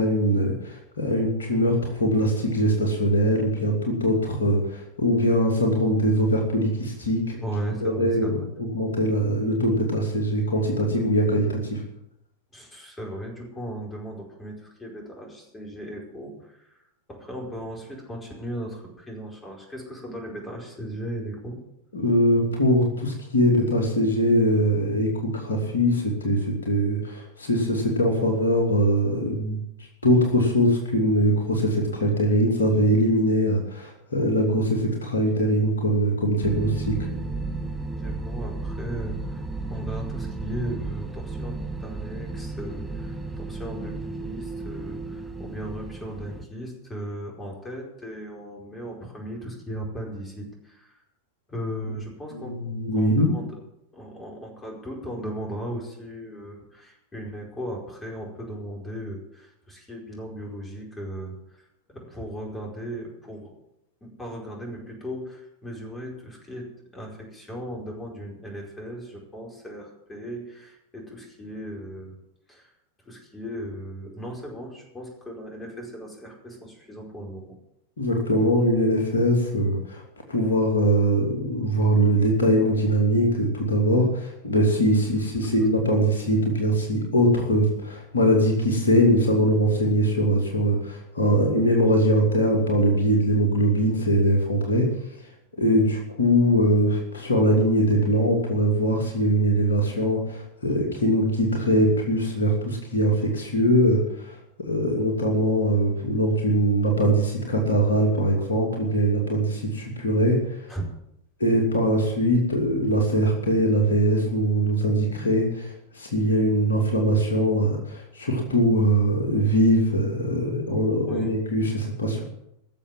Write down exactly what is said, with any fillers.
une, une tumeur trophoblastique gestationnelle, ou bien tout autre, euh, ou bien un syndrome des ovaires polykystiques, Ouais, vous c'est vrai, c'est avez vrai. augmenté la- le taux de bêta-C G quantitatif ou bien qualitatif. C'est vrai, du coup, on demande en premier tout ce qui est bêta-H, C G, écho. Après, on peut ensuite continuer notre prise en charge. Qu'est-ce que ça donne les bêta-H, C G et l'écho? Euh, pour tout ce qui est bêta-C G, euh, échographie, c'était, c'était, c'est- c'est- c'était en faveur euh, d'autre chose qu'une grossesse extra-utérine. Ça avait éliminé euh, euh, la grossesse extra-utérine comme, comme diagnostic. Effectivement, après, on a tout ce qui est euh, torsion d'annexe, euh, torsion de kyste, euh, ou bien rupture d'un kyste euh, en tête, et on met en premier tout ce qui est appendicite. Euh, je pense qu'on qu'on Oui. demande, en, en- en cas de doute, on demandera aussi euh, une écho. Après, on peut demander euh, tout ce qui est bilan biologique euh, pour regarder, pour pas regarder, mais plutôt mesurer tout ce qui est infection. On demande une L F S, je pense, C R P, et tout ce qui est, euh, tout ce qui est. euh, Non, c'est bon. Je pense que la L F S et la C R P sont suffisants pour le moment. Exactement, une L F S, euh, pour pouvoir euh, voir le- l'état hémodynamique euh, tout d'abord. Ben, si si, si c'est une appendicite ou bien si autre euh, maladie qui saigne, ça va nous renseigner sur, sur euh, un- une hémorragie interne par le biais de l'hémoglobine, c'est elle est effondrée. Et du coup, euh, sur la lignée des blancs, on pourrait voir s'il y a une élévation euh, qui nous guiderait plus vers tout ce qui est infectieux. Euh, notamment euh, lors d'une appendicite catarrhale par exemple, ou bien une appendicite suppurée. Et par la suite, euh, la C R P et la V S nous, nous indiqueraient s'il y a une inflammation, euh, surtout euh, vive, euh, en, en Oui. aiguë chez cette patient.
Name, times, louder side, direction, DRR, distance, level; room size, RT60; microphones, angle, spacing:
voice 1, 0.0-7.4 7.8-8.3 8.6-11.8 21.9-29.6 30.0-37.1 52.3-53.3 78.0-80.0 80.3-94.8 95.6-104.3 104.6-110.4 111.4-115.7 115.9-122.2, equal, 70° left, 1 dB, 2.8 m, -22 dB
voice 2, 7.4-8.5 12.5-16.8 17.1-21.6 38.0-51.0 51.5-52.6 52.9-53.6 53.9-63.5 64.0-72.2 72.5-72.7 73.0-77.5 84.9-85.7 110.7-110.8 121.1-121.3, right 1 dB, 15° left, -1 dB, 4.7 m, -37 dB
sound 1, 36.4-46.5, right 3 dB, 10° right, 1.1 m, -33 dB
18.0 x 7.3 x 7.5 m, 0.82 s
figure-of-eight pair, 90°, 0 cm